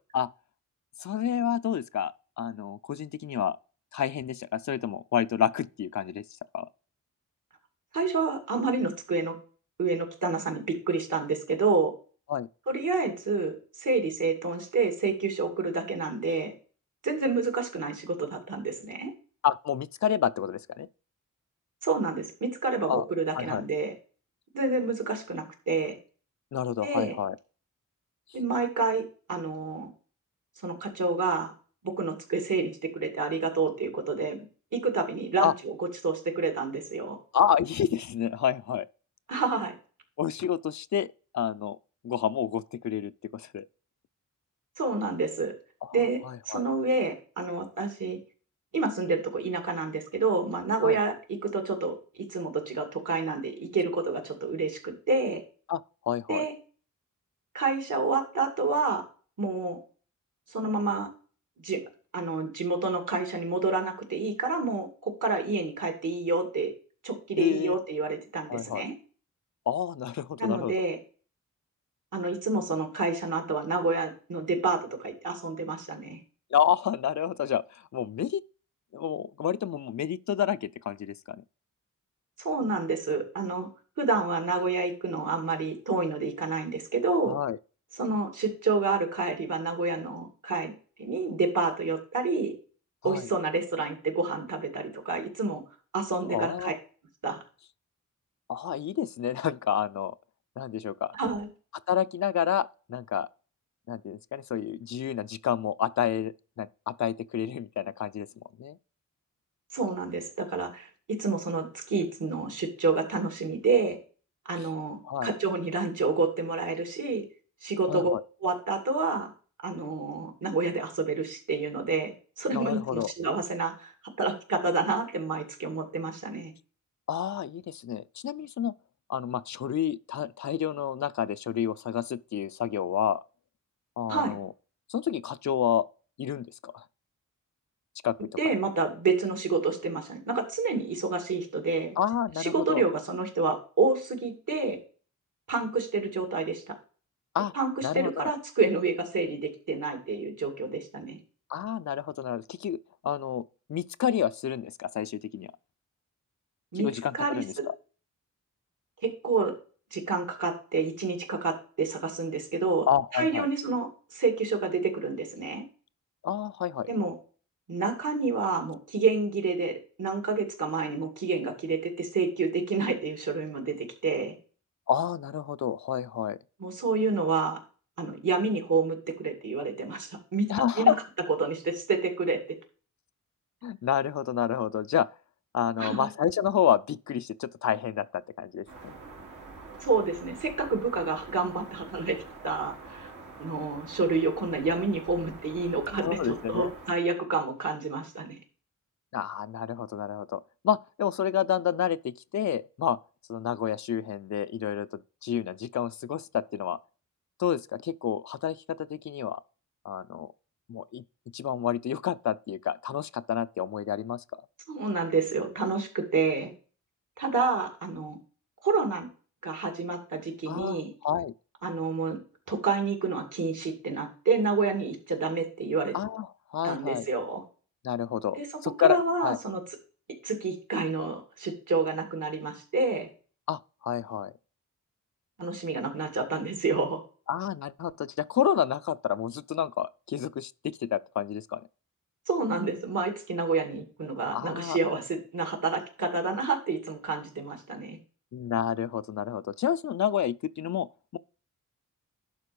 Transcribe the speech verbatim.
あ、それはどうですか？あの、個人的には大変でしたか？それとも割と楽っていう感じでしたか？最初はあまりの机の上の汚さにびっくりしたんですけど、はい。とりあえず整理整頓して請求書を送るだけなんで、全然難しくない仕事だったんですね。あ、もう見つかればってことですかね？そうなんです。見つかればあ、送るだけなはいはい。んで、全然難しくなくて、なるほど、はいで、はい。で、毎回、あの、その課長が僕の机整理してくれてありがとうっていうことで、行くたびにランあ、チをご馳走してくれたんですよ。あいいですね。はいはい。はい。お仕事して、あの、ご飯もおごってくれるってことで。そうなんです。ああ、はで、いはい。その上、あの、私、今住んでるとこ田舎なんですけど、まあ、名古はい。屋行くとちょっといつもと違う都会なんで行けることがちょっと嬉しくて、あ、はいはい。で、会社終わった後は、もうそのまま、じあの、地元の会社に戻らなくていいから、もうこっから家に帰っていいよって、直帰でいいええ、よって言われてたんではいはい。すね。ああ、なるほどなのなるほど。で、あの、いつもその会社の後は名古屋のデパートとか行って遊んでましたね。ああ、なるほど、じゃあ、もうメリもう割ともうもうメリットだらけって感じですかね？そうなんです。あの、普段は名古屋行くのあんまり遠いので行かないんですけど、はい。その出張がある帰りは名古屋の帰りにデパート寄ったり、美味しはい。そうなレストラン行ってご飯食べたりとか、いつも遊んでから帰っあてました。あ、ああ、いいですね。なんかあの、なんでしょうか、はい。働きながら、なんか、なんていうんですかね、そういう自由な時間も与えな与えてくれるみたいな感じですもんね。そうなんです。だから、いつもその月いちの出張が楽しみで、あの、はい。課長にランチをおごってもらえるし、仕事がはいはい。終わった後は、あの、名古屋で遊べるしっていうので、それもいつもなるほど。幸せな働き方だなって毎月思ってましたね。ああ、いいですね。ちなみにその、あの、ま、書類、た大量の中で書類を探すっていう作業は、あはい。の、その時課長はいるんですか？近くとかで、に。また別の仕事してましたね。なんか常に忙しい人で、ああ、なる仕事量ほど。がその人は多すぎて、パンクしてる状態でした。で、あ、パンクしてるかなるほど。ら机の上が整理できてないっていう状況でしたね。ああ、なるほどなるほど。結局、あの、見つかりはするんですか？最終的には。結構見つ時間かかるんですか？かりす結構時間かかって、いちにちかかって探すんですけあ、ど、大量はいはい。にその請求書が出てくるんですね。ああ、はいはい。でも、中にはもう期限切れで、何ヶ月か前にもう期限が切れてて請求できないっていう書類も出てきて、ああ、なるほど。はいはい。もうそういうのは、あの、闇に葬ってくれって言われてました。見た見なかったことにして捨ててくれって。なるほどなるほど。じゃあ、あの、ま、はい。最初の方はびっくりしてちょっと大変だったって感じですね。そうですね。せっかく部下が頑張って働いてきた、あの、書類をこんな闇に葬っていいのかってちょっそうですよね。と罪悪感も感じましたね。ああ、なるほどなるほど。ま、でもそれがだんだん慣れてきて、ま、その名古屋周辺でいろいろと自由な時間を過ごせたっていうのは、どうですか？結構働き方的には、あの、もうい一番割と良かったっていうか、楽しかったなって思い出ありますか？そうなんですよ。楽しくて。ただ、あの、コロナが始まった時期あに、あ、はい。あの、もう都会に行くのは禁止ってなって、名古屋に行っちゃダメって言われああ、はたんですいはい。よ。なるほで、ど。そこかそっからは、らはい。その、つ月いっかいの出張がなくなりまして、あ、はいはい。楽しみがなくなっちゃったんですよ。ああ、なるほど。じゃ、コロナなかったらもうずっとなんか継続しできてたって感じですかね？そうなんです。毎月名古屋に行くのが、なんかああ、幸せな働き方だなっていつも感じてましたね。なるほどなるほど。ちなみにその名古屋行くっていうのも、も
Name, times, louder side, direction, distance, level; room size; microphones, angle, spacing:
voice 1, 1.0-3.6 3.9-6.2 6.5-6.7 12.3-12.5 19.4-20.9 22.9-23.0 23.3-23.6 26.5-27.4 35.4-35.5 37.3-38.9 40.2-41.1 41.3-41.8 42.0-43.7 45.8-46.6 50.8-51.0 55.7-55.8 56.1-56.5 67.4-67.7 68.5-68.8 69.7-70.7 76.5-78.4 78.9-81.4 87.3-87.6 93.0-93.3 96.3-96.7 98.5-100.1 100.6-101.1 101.9-103.3 103.9-108.3 108.6-108.8 115.0-115.3 117.9-118.2 122.5-123.1 127.1-128.7 129.1-133.2 134.0-134.5 134.9-135.8 136.2-136.8 138.0-138.2 142.0-142.8 147.3-147.5 147.8-148.3 151.5-152.8 153.0-153.4 153.7-155.5 156.8-157.5 162.9-163.5 166.2-166.9 174.9-176.4 180.5-181.0 183.6-185.1 185.5-188.9 196.0-196.7 199.1-203.0 203.3-206.8 207.4-209.4 209.8-210.3 210.7-211.0 211.3-214.2 220.5-221.3 225.9-227.1 227.8-229.4 233.5-234.3 237.3-241.6 244.3-244.8 248.3-250.9 251.1-251.2, left 9 dB, 60° left, 0.4 m, -29 dB
voice 2, 7.9-9.4 9.8-11.9 12.7-16.5 17.0-19.1 21.8-23.9 24.5-26.0 26.8-27.1 28.3-29.9 30.6-31.5 31.8-34.4 34.7-35.7 36.0-37.2 39.3-39.7 44.8-45.5 45.9-48.2 48.7-51.1 51.4-55.4 56.3-56.6 57.5-59.0 59.4-59.8 60.5-61.1 61.6-61.8 62.1-66.7 67.0-68.9 70.4-71.0 72.1-76.2 82.4-83.7 84.0-87.4 88.0-90.7 91.0-92.5 93.0-95.6 95.9-96.7 97.2-97.4 101.1-101.5 109.7-114.0 114.4-117.2 117.6-118.1 118.4-119.3 119.6-123.9 124.2-126.5 134.1-134.3 138.4-142.0 142.4-144.8 145.5-146.7 147.5-151.2 156.7-156.9 157.1-157.7 159.0-159.5 159.9-162.9 163.1-165.6 166.9-167.1 167.7-174.3 176.6-177.6 178.0-180.5 180.8-180.9 181.4-182.4 185.8-186.1 189.8-192.2 192.4-193.1 193.4-198.4 214.7-216.5 217.2-218.2 218.6-219.1 219.4-220.9 221.6-222.2 222.5-225.9 226.6-227.4 228.4-228.5 228.8-229.6 230.2-233.1 235.4-237.0 242.3-248.0, right 4 dB, 70° right, 2.6 m, -28 dB
sound 1, 188.7-196.9, right 3 dB, 90° right, 3.3 m, -46 dB
11.0 x 4.3 x 5.3 m
wide cardioid pair, 85°, 31 cm